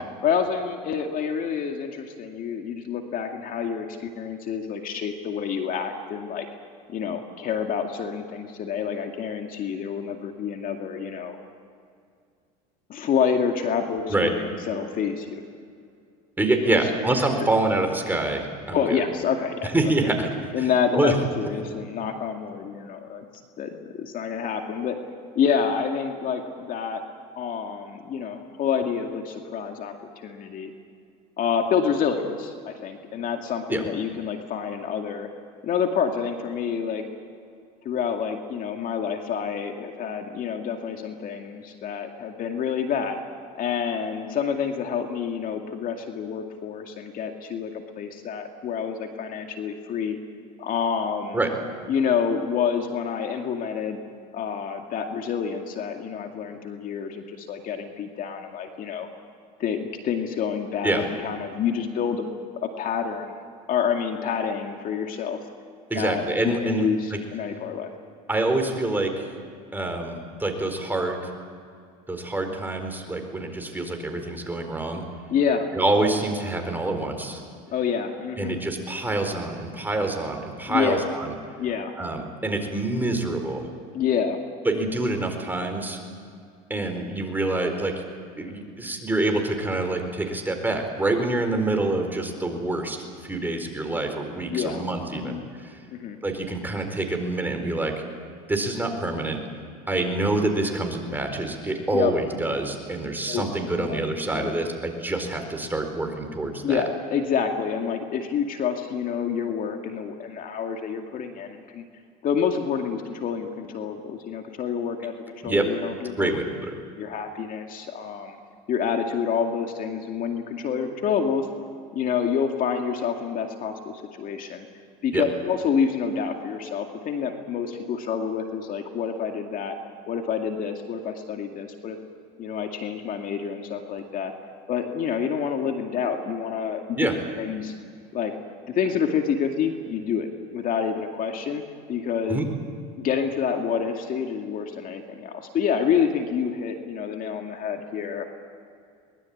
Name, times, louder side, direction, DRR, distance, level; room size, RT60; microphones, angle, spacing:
voice 1, 0.2-6.5 6.9-11.4 12.9-15.4 16.7-16.8 18.7-19.9 20.5-23.2 23.6-25.0 25.3-27.0 27.4-30.7 31.4-35.3 35.6-37.0 37.8-43.2 43.5-47.7 48.0-50.2 50.6-51.4 51.9-54.0 54.3-59.1 59.6-62.3 62.6-63.3 63.7-65.4 66.0-67.9 75.3-75.7 77.7-78.6 80.7-81.0 81.6-82.0 83.9-84.4 94.5-94.9 95.1-95.4 95.9-96.2 101.9-102.1 103.3-104.0 104.3-104.5 106.6-111.8 112.2-115.1 115.4-116.3 117.0-118.4 118.7-121.5 121.9-124.7 125.0-129.8 130.1-132.0 132.4-134.3 134.7-137.0 137.4-137.7 138.1-138.3 138.7-141.6 141.9-142.4 143.0-148.2, left 7 dB, 45° left, 4 dB, 2.3 m, -28 dB
voice 2, 16.4-19.0 19.7-21.1 33.7-33.9 51.3-51.5 60.8-61.0 65.9-67.2 68.3-69.3 69.7-71.3 72.1-75.0 75.7-77.4 78.4-81.3 82.0-83.7 84.6-86.0 86.7-87.9 88.4-95.8 96.2-97.9 98.5-99.4 99.9-106.8 115.4-115.7 116.2-116.7 125.1-125.2 137.0-137.1 142.3-142.5, right 2 dB, 10° right, 4 dB, 4.4 m, -26 dB
23.0 x 20.5 x 8.7 m, 2.3 s
supercardioid pair, 110°, 20 cm